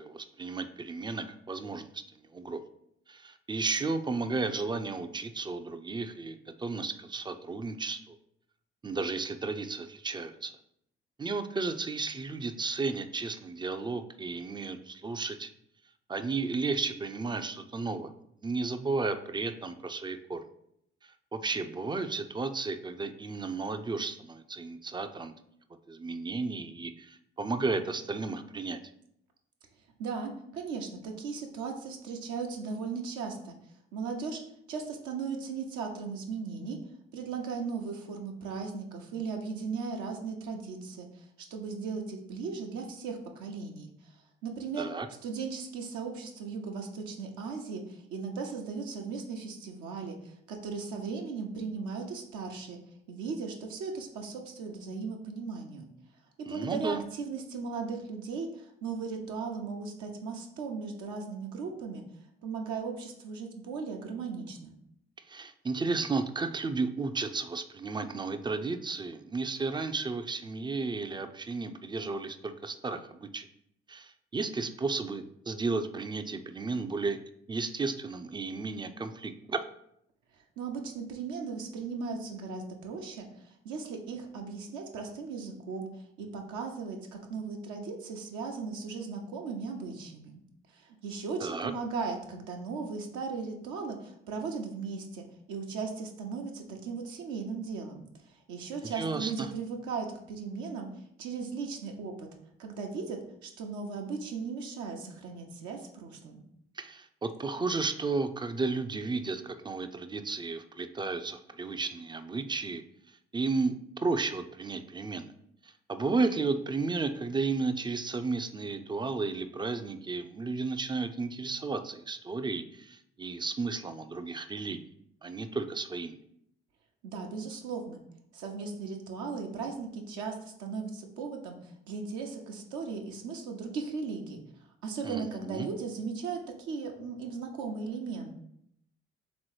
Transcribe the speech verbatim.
воспринимать перемены как возможности, а не угрозу. Еще помогает желание учиться у других и готовность к сотрудничеству, даже если традиции отличаются. Мне вот кажется, если люди ценят честный диалог и умеют слушать, они легче принимают что-то новое, не забывая при этом про свои корни. Вообще, бывают ситуации, когда именно молодежь становится инициатором таких вот изменений и помогает остальным их принять. Да, конечно, такие ситуации встречаются довольно часто. Молодежь часто становится инициатором изменений, предлагая новые формы праздников или объединяя разные традиции, чтобы сделать их ближе для всех поколений. Например, Так, студенческие сообщества в Юго-Восточной Азии иногда создают совместные фестивали, которые со временем принимают и старшие, видя, что все это способствует взаимопониманию. И ну благодаря да. активности молодых людей новые ритуалы могут стать мостом между разными группами, помогая обществу жить более гармонично. Интересно, вот как люди учатся воспринимать новые традиции, если раньше в их семье или общении придерживались только старых обычаев? Есть ли способы сделать принятие перемен более естественным и менее конфликтным? Но обычно перемены воспринимаются гораздо проще, если их объяснять простым языком и показывать, как новые традиции связаны с уже знакомыми обычаями. Еще очень Так, помогает, когда новые и старые ритуалы проводят вместе, и участие становится таким вот семейным делом. Еще часто люди ясно. привыкают к переменам через личный опыт, когда видят, что новые обычаи не мешают сохранять связь с прошлым. Вот похоже, что когда люди видят, как новые традиции вплетаются в привычные обычаи, им проще вот принять перемены. А бывают ли вот примеры, когда именно через совместные ритуалы или праздники люди начинают интересоваться историей и смыслом от других религий, а не только своими? Да, безусловно, совместные ритуалы и праздники часто становятся поводом для интереса к истории и смыслу других религий, особенно когда Мгм. люди замечают такие м, им знакомые элементы.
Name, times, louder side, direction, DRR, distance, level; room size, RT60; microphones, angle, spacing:
voice 1, 0.0-2.6 3.1-8.2 8.8-10.5 11.2-15.5 16.1-18.1 18.4-20.4 21.0-25.3 25.9-28.8 44.8-45.1 56.5-57.0 65.3-73.5 73.9-77.2 77.5-79.6 91.4-91.7 98.8-99.5 106.8-112.8 113.3-115.3 115.6-124.8 125.2-126.2 135.0-135.7, right 3 dB, 15° right, 9 dB, 0.4 m, -33 dB
voice 2, 30.0-33.5 33.9-34.4 34.7-36.8 37.1-41.2 41.5-44.1 44.4-44.9 45.2-52.8 53.1-55.8 56.5-62.0 62.4-64.8 80.6-90.4 90.7-98.0 98.5-100.9 101.2-102.3 102.6-106.4 127.0-128.0 128.3-131.6 131.9-134.4 134.8-138.3, right 5 dB, 70° right, 2 dB, 0.9 m, -37 dB
3.7 x 3.0 x 4.8 m, 0.74 s
hypercardioid pair, 45°, 30 cm